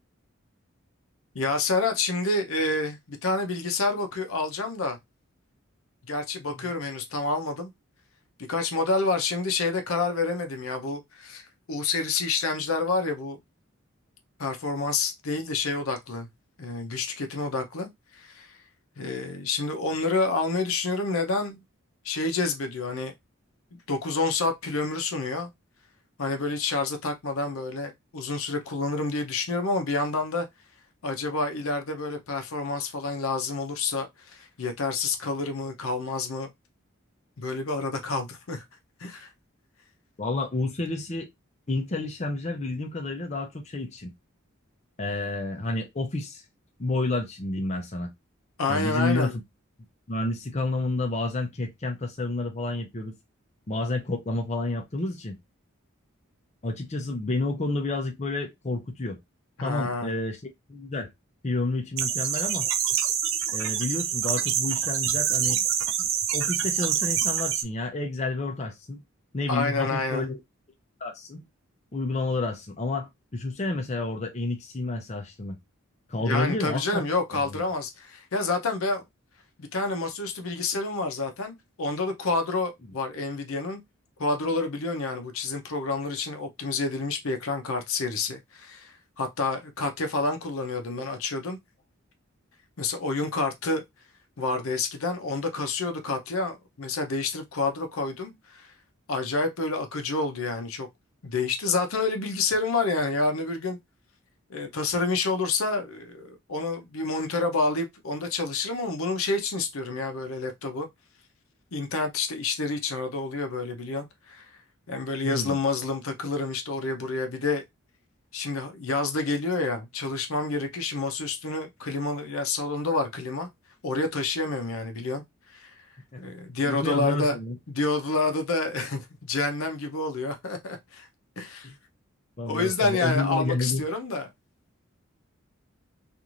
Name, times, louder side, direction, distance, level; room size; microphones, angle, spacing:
voice 1, 1.3-5.0 6.1-7.7 8.5-13.4 14.4-16.3 16.6-17.9 18.1-18.6 19.0-21.6 22.0-23.1 23.9-25.5 26.2-30.5 31.0-34.1 34.3-36.5 37.4-38.6 39.0-39.3 48.6-49.3 59.6-60.2 69.5-70.2 76.2-79.0 79.6-83.8 84.2-91.6 92.8-93.8 94.4-98.3 98.6-98.7 99.1-100.9 101.2-103.8 104.5-110.9 111.7-114.5 114.9-117.6 118.3-123.5 123.8-125.2 125.5-125.7 126.2-127.4 127.7-131.1 131.4-131.7 132.4-134.3, left 3 dB, 85° left, 0.6 m, -28 dB
voice 2, 40.2-41.3 41.7-44.1 45.0-46.4 46.8-48.1 48.7-49.3 50.1-53.1 53.7-55.4 56.6-59.2 59.6-61.1 61.4-62.7 63.5-65.6 66.3-69.0 69.3-70.4 71.0-71.5 71.9-75.6 76.1-77.0 77.3-77.6 115.2-115.6 126.1-126.2 126.6-127.6 131.6-131.7 132.4-133.8, left 2 dB, 30° left, 0.5 m, -30 dB
sound 1, 62.0-67.6, right 9 dB, 65° right, 0.4 m, -26 dB
3.0 x 2.5 x 2.4 m
head